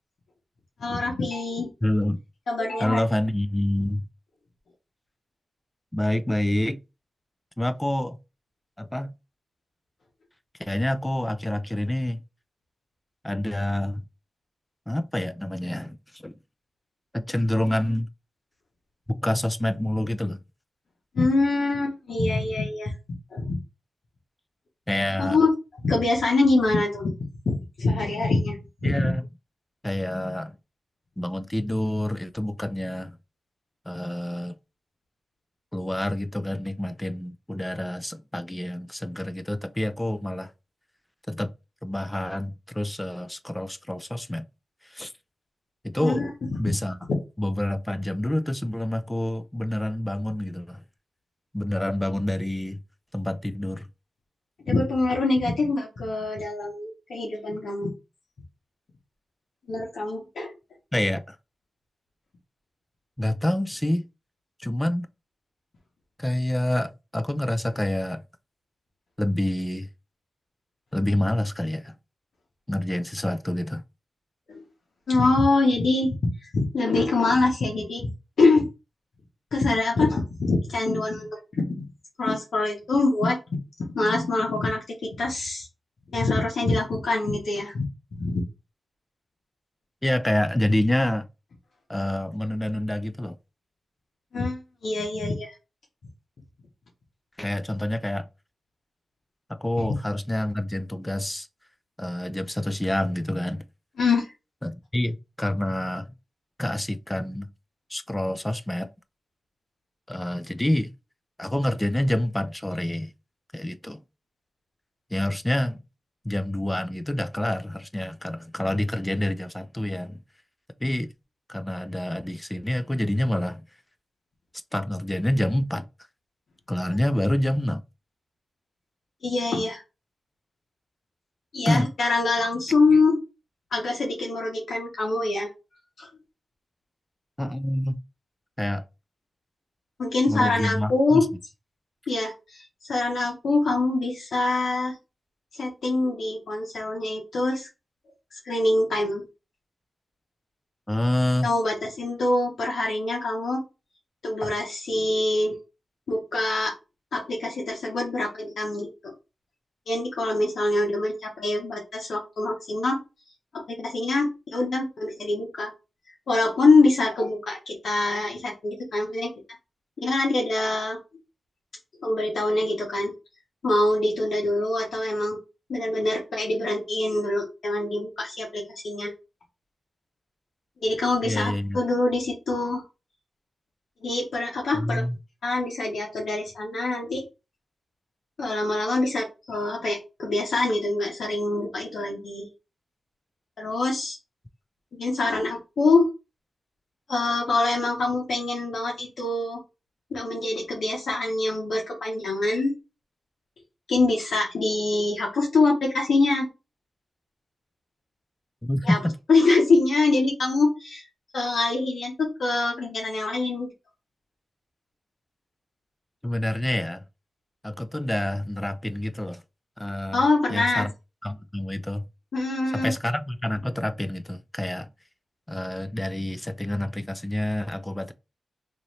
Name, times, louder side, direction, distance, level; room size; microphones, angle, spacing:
voice 1, 0.8-1.7 2.5-3.0 21.1-22.9 23.3-23.6 25.2-25.5 25.8-27.1 27.5-28.6 28.8-28.9 46.0-46.3 54.7-57.9 59.7-60.5 74.5-74.6 75.1-76.2 76.5-78.1 78.4-78.6 79.5-81.3 81.6-81.9 82.2-83.4 83.9-84.8 85.2-85.7 86.1-87.9 88.1-88.4 94.3-95.5 99.9-100.0 104.0-104.3 129.2-129.8 131.5-133.2 133.7-135.5 136.0-136.1 140.0-141.3 142.1-144.9 145.5-147.7 148.4-149.2 151.4-153.6 154.2-155.6 156.1-156.7 157.1-159.1 159.9-163.0 163.5-165.7 166.3-169.3 170.0-171.0 172.0-173.1 173.6-175.4 175.7-179.1 180.8-182.8 184.0-185.0 185.4-187.2 188.4-192.5 193.6-194.2 195.0-196.1 197.1-199.6 200.1-202.7 203.9-206.5 208.9-209.0 209.3-211.0 211.3-213.7 220.1-220.9 222.3-222.9, left 2 dB, 85° left, 1.0 m, -24 dB
voice 2, 1.8-2.2 2.8-4.1 5.9-6.8 7.6-8.2 8.8-9.1 10.6-12.2 13.2-14.0 14.9-16.3 17.1-18.1 19.1-20.4 24.9-25.4 28.8-29.3 29.8-30.6 31.2-33.2 33.9-34.6 35.7-40.5 41.3-41.5 41.8-44.5 44.9-45.1 45.8-46.3 46.6-47.0 47.4-50.8 51.5-52.8 53.1-53.9 60.9-61.4 63.2-64.1 64.6-65.1 66.2-68.2 69.2-69.9 70.9-71.9 72.7-73.8 90.0-91.3 91.9-93.3 97.4-98.3 99.5-101.5 102.0-103.6 104.6-106.1 106.6-107.5 107.9-108.9 110.1-110.9 111.4-113.1 113.5-114.0 115.1-115.8 116.2-120.2 120.8-121.1 121.5-123.6 124.7-125.9 126.7-127.8 131.7-131.9 137.4-138.0 138.6-138.8 140.3-141.3 150.9-151.5 181.2-181.8 184.7-185.2 208.6-209.2 216.2-217.0 217.6-219.4 219.8-220.2 220.5-220.9 221.2-222.1 222.7-224.9 225.5-228.1, left 1 dB, 15° left, 0.4 m, -27 dB
3.0 x 2.7 x 4.0 m
cardioid pair, 65°, 0 cm